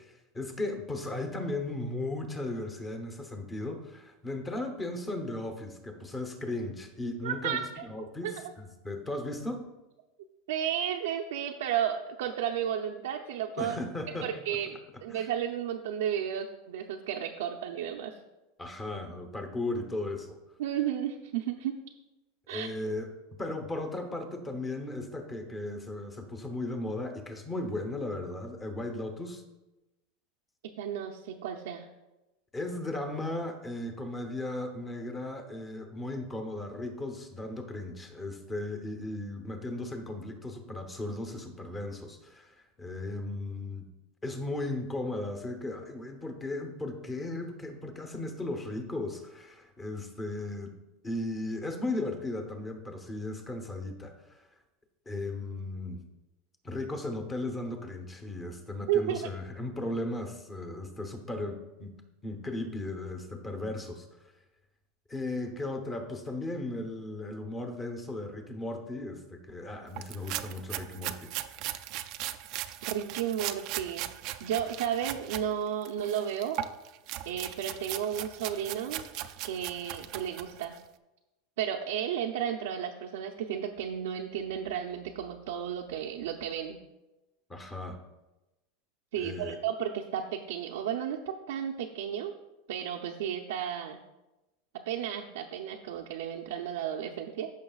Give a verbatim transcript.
Es que pues hay también mucha diversidad en ese sentido. De entrada pienso en The Office, que pues es cringe y nunca he visto The Office. Este, ¿tú has visto? Sí, sí, sí, pero contra mi voluntad sí lo puedo hacer porque me salen un montón de videos de esos que recortan y demás. Ajá, parkour y todo eso. Eh, pero por otra parte también esta que, que se, se puso muy de moda y que es muy buena, la verdad, eh, White Lotus. Esa no sé cuál sea. Es drama, eh, comedia negra, eh, muy incómoda, ricos dando cringe, este, y, y metiéndose en conflictos súper absurdos y súper densos. Eh, es muy incómoda, así que, ay, güey, ¿por qué, por qué, qué- por qué hacen esto los ricos? Este, y es muy divertida también, pero sí es cansadita. Em, Ricos en hoteles dando cringe y este, metiéndose en problemas eh, este, súper creepy, este, perversos. Eh, ¿qué otra? Pues también el, el humor denso de Ricky Morty, este, que ah, a mí sí me gusta mucho Ricky Morty. Ricky Morty. Yo, ¿sabes? No, no lo veo, eh, pero tengo un sobrino que, que le gusta. Pero él entra dentro de las personas que siento que no entienden realmente como todo lo que, lo que ven. Ajá. Sí, sobre Eh, todo porque está pequeño. O bueno, no está tan pequeño, pero pues sí está apenas, apenas como que le va entrando la adolescencia.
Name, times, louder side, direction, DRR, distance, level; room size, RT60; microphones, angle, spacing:
voice 1, 0.0-9.7 13.6-14.3 15.1-15.3 18.6-20.4 22.5-29.4 32.5-43.9 44.2-50.7 51.0-54.5 55.1-56.0 56.6-61.9 62.2-64.1 65.1-71.3 87.5-88.0 89.2-89.6, left 2 dB, 10° left, 6 dB, 0.9 m, -36 dB
voice 2, 7.2-7.9 8.2-8.3 10.5-13.8 14.2-14.7 15.0-18.2 20.6-21.8 22.5-22.7 30.8-31.9 58.9-59.2 72.9-74.1 74.4-76.6 77.3-79.0 79.4-80.7 81.6-86.8 89.1-92.3 92.7-94.0 94.9-97.5, right 9 dB, 85° right, 1 dB, 0.6 m, -33 dB
sound 1, 70.0-75.4 75.8-80.8, right 13 dB, 40° right, 0.4 m, -38 dB
14.5 x 6.0 x 2.4 m, 1.0 s
supercardioid pair, 165°, 0 cm